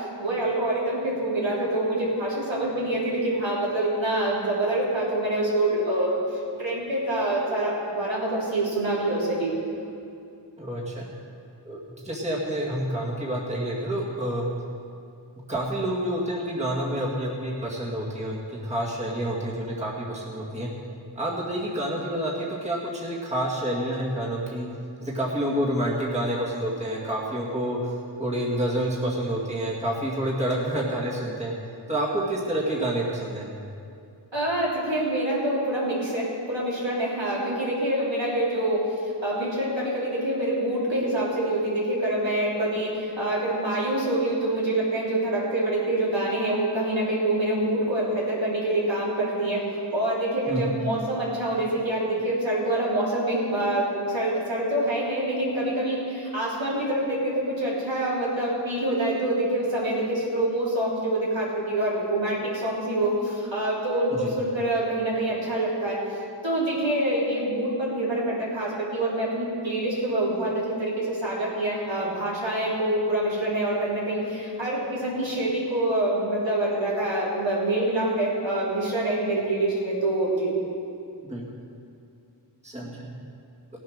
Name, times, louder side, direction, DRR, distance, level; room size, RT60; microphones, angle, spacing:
voice 1, 0.2-9.5 34.3-38.9 39.2-66.0 66.4-80.5, right 1 dB, 75° right, -7 dB, 3.8 m, -26 dB
voice 2, 10.6-11.1 11.6-14.5 15.5-20.7 21.2-24.7 25.0-27.9 28.2-31.5 31.9-33.5 50.5-50.7 64.1-64.3 81.2-81.4 82.6-83.1, right 1 dB, 15° right, -4 dB, 2.2 m, -28 dB
17.5 x 7.5 x 6.5 m, 2.5 s
wide cardioid pair, 55°, 45 cm